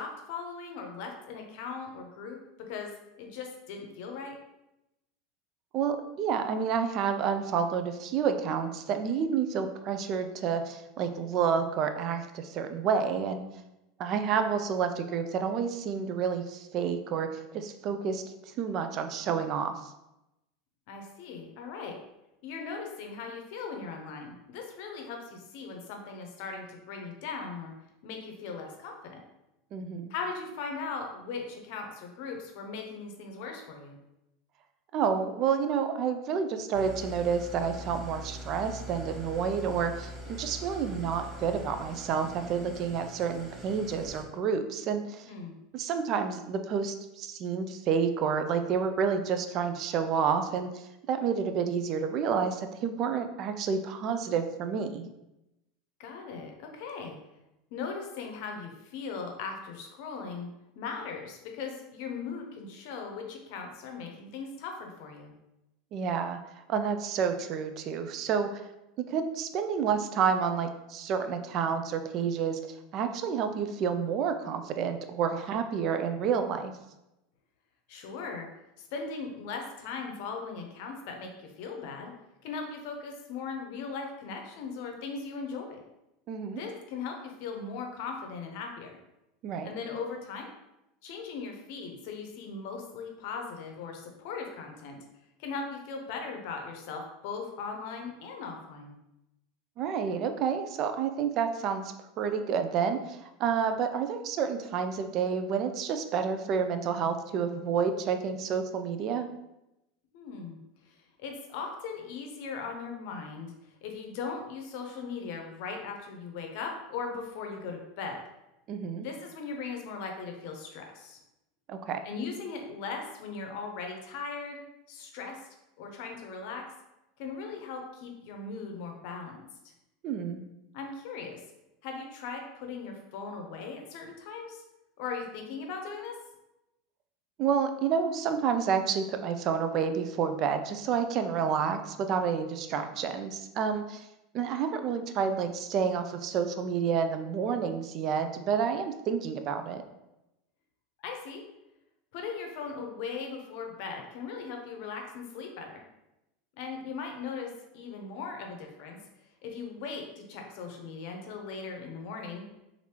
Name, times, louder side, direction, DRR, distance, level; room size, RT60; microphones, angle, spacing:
voice 1, 0.0-2.4 2.7-2.9 3.2-4.3 20.9-22.0 22.4-27.7 28.0-29.2 30.1-34.0 45.2-45.5 56.0-57.2 57.7-60.5 60.8-65.3 77.9-78.5 78.8-82.1 82.4-85.8 86.5-89.0 89.6-90.5 91.0-95.0 95.4-99.0 110.1-110.6 110.8-113.5 113.8-118.2 118.9-121.2 122.0-124.6 124.9-125.5 125.8-126.6 127.2-129.7 130.7-131.4 131.8-134.6 135.0-136.1 151.0-151.4 152.1-155.8 156.6-159.0 159.4-162.5, left 5 dB, 65° left, 3 dB, 0.6 m, -39 dB
voice 2, 5.7-13.4 14.0-19.9 29.7-30.1 34.9-45.3 45.7-55.0 65.9-66.4 66.7-68.6 69.1-72.6 72.9-76.7 86.3-86.6 89.4-89.7 99.8-101.8 102.2-109.3 118.7-119.1 121.7-122.0 130.0-130.4 137.4-144.1 144.3-149.8, right 6 dB, 50° right, 8 dB, 0.3 m, -29 dB
Engine starting / Idling, 36.7-44.2, right 1 dB, 20° right, 1.3 m, -43 dB
3.2 x 2.5 x 2.9 m, 0.92 s
hypercardioid pair, 90°, 0 cm